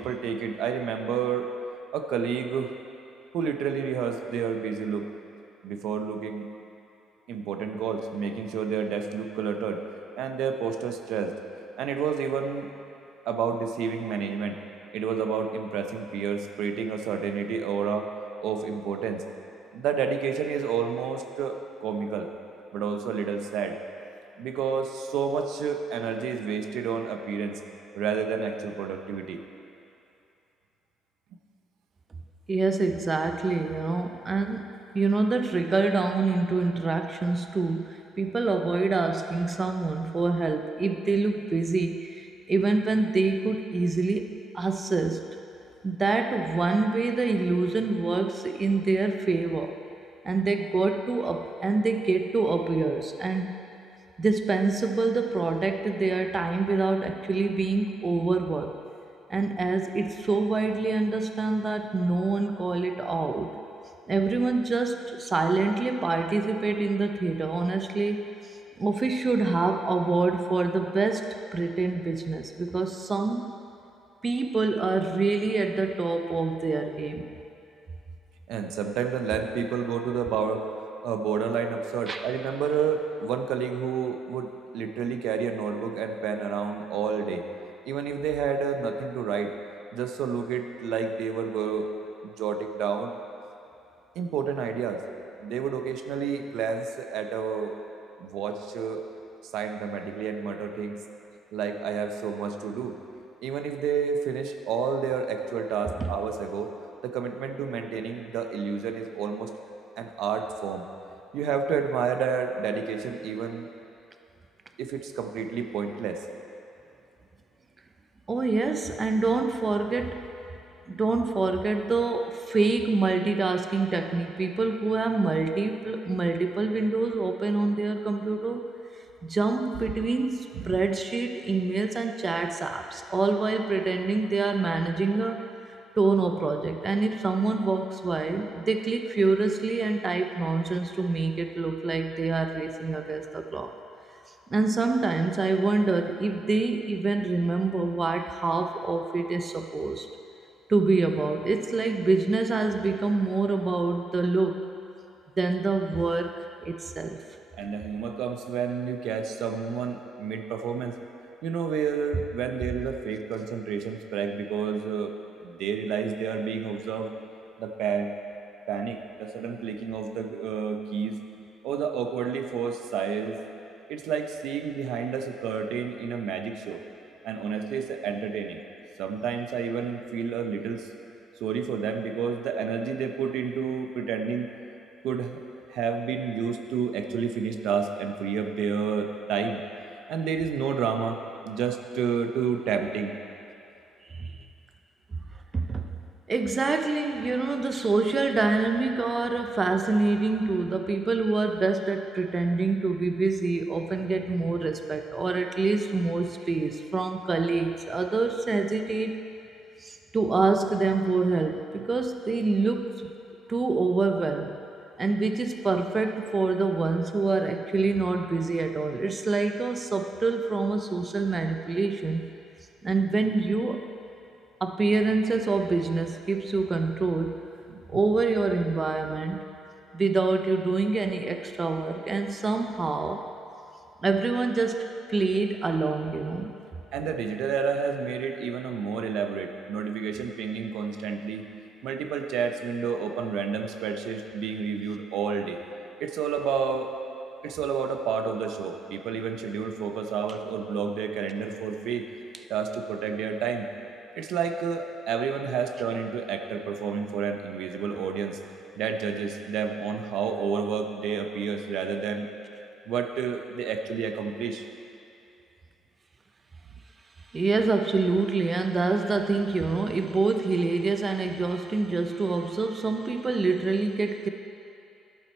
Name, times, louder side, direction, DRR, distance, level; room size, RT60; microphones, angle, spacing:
voice 1, 0.0-1.5 1.9-2.7 3.3-5.1 5.6-6.5 7.3-9.8 10.2-11.3 11.8-12.7 13.3-14.6 14.9-18.1 18.4-19.2 19.7-22.3 22.7-23.8 24.4-27.6 27.9-29.4 78.5-80.7 81.0-87.4 87.9-89.5 89.9-91.9 92.2-93.1 94.2-95.0 95.4-97.8 98.2-99.0 99.5-101.0 101.5-103.0 103.4-106.7 107.0-109.5 110.0-110.9 111.3-113.7 114.8-116.2 130.6-130.8 157.6-160.9 161.4-165.1 165.4-167.1 167.6-168.1 168.7-171.2 171.6-173.4 173.9-176.8 177.2-178.6 179.0-180.9 181.4-184.5 185.0-185.4 185.7-189.6 190.1-193.1 227.7-227.8 236.9-241.5 241.8-245.6 246.0-246.9 247.4-252.0 252.5-253.7 254.2-258.4 258.8-262.3 262.9-264.7, right 6 dB, 80° right, 6 dB, 0.6 m, -30 dB
voice 2, 32.5-34.7 34.9-44.3 44.5-45.2 45.8-49.7 50.2-53.6 54.2-58.8 59.3-63.6 64.1-73.5 74.2-77.3 82.1-82.3 106.0-106.1 118.3-120.2 120.9-128.6 129.2-135.4 136.0-143.7 144.5-150.1 150.7-154.7 155.4-157.2 194.1-194.5 195.5-195.9 196.3-209.1 209.8-213.1 213.5-214.6 215.0-222.3 222.8-223.9 224.6-227.4 227.9-229.4 229.9-233.2 234.0-234.8 235.1-236.5 267.3-274.3, right 3 dB, 25° right, 6 dB, 0.5 m, -26 dB
11.5 x 7.4 x 4.4 m, 2.8 s
cardioid pair, 120°, 0 cm